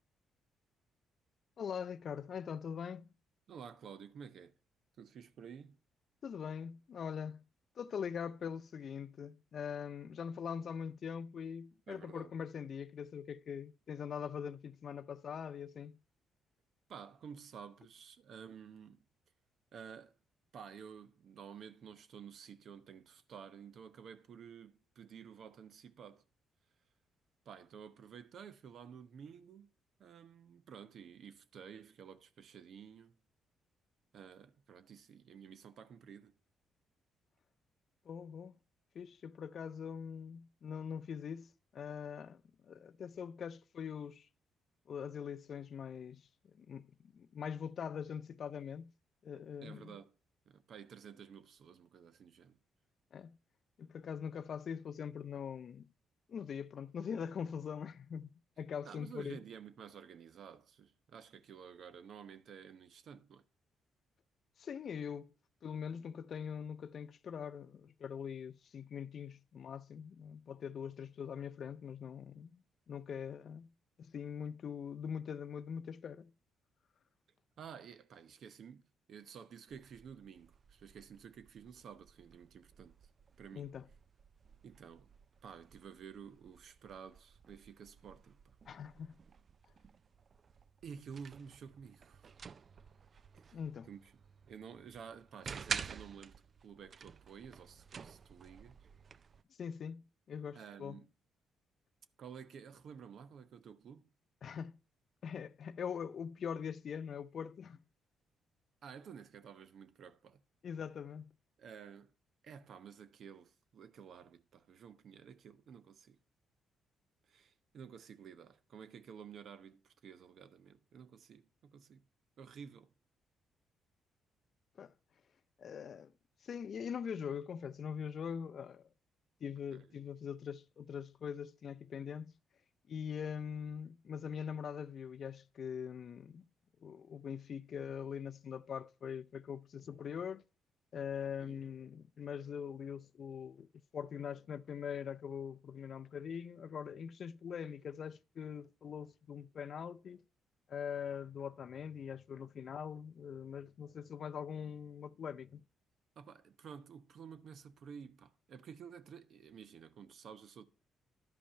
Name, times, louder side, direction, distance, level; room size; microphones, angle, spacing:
voice 1, 1.6-3.1 6.2-7.4 7.8-16.0 38.1-38.5 38.9-44.3 44.9-46.2 46.5-48.9 49.2-49.9 53.1-53.3 53.8-55.9 56.3-58.3 58.6-59.4 64.6-65.3 65.6-72.5 72.9-73.7 74.0-76.3 83.5-83.9 88.7-89.2 93.5-93.9 99.6-101.0 104.4-104.7 105.2-107.8 110.6-111.3 124.8-124.9 125.6-126.1 126.4-128.9 129.4-132.3 132.9-136.4 136.8-140.4 140.9-150.2 150.7-155.6, left 7 dB, 55° left, 0.5 m, -43 dB
voice 2, 3.5-4.5 5.0-5.8 11.9-12.3 16.9-19.0 19.7-20.1 20.5-26.2 27.5-29.7 30.0-33.1 34.1-36.3 49.6-50.2 50.5-52.6 58.8-63.4 77.6-83.0 83.4-83.7 84.6-85.1 85.4-88.6 90.8-92.3 93.3-93.5 93.9-94.1 94.5-98.9 100.5-101.1 102.2-104.1 108.8-110.4 111.6-112.1 112.4-116.2 117.3-122.0 122.4-122.9 129.7-130.0 141.4-141.6 156.2-160.6, right 7 dB, 60° right, 0.8 m, -52 dB
sound 1, 79.7-99.4, right 6 dB, 45° right, 0.4 m, -50 dB
11.5 x 5.2 x 5.6 m
cardioid pair, 90°, 0 cm